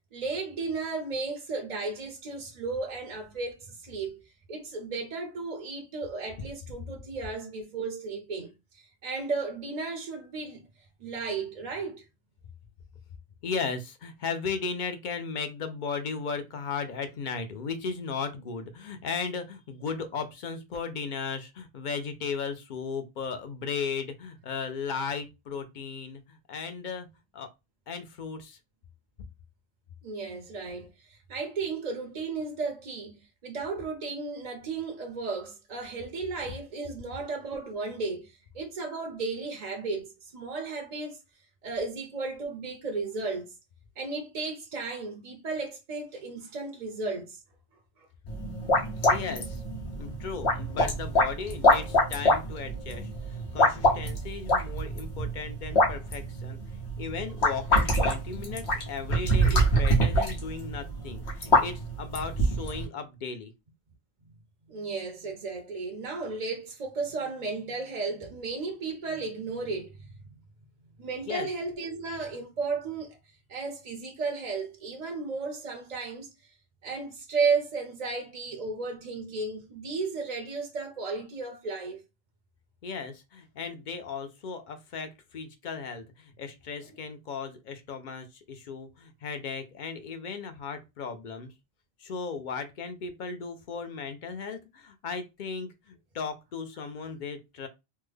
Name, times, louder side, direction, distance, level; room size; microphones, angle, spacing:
voice 1, 0.1-4.2 4.5-10.7 11.0-12.0 30.0-33.1 33.4-41.2 41.6-43.5 44.0-47.4 48.0-48.1 64.7-70.1 71.0-73.2 73.5-76.5 76.8-82.0, right 4 dB, 50° right, 0.5 m, -34 dB
voice 2, 13.4-27.1 27.3-27.5 27.9-28.6 49.1-49.6 50.0-56.6 57.0-63.5 71.3-71.5 82.8-91.5 92.0-97.7, left 5 dB, 55° left, 0.6 m, -36 dB
sound 1, 48.3-62.8, equal, 90° left, 1.3 m, -25 dB
3.3 x 2.1 x 3.3 m
omnidirectional pair, 1.1 m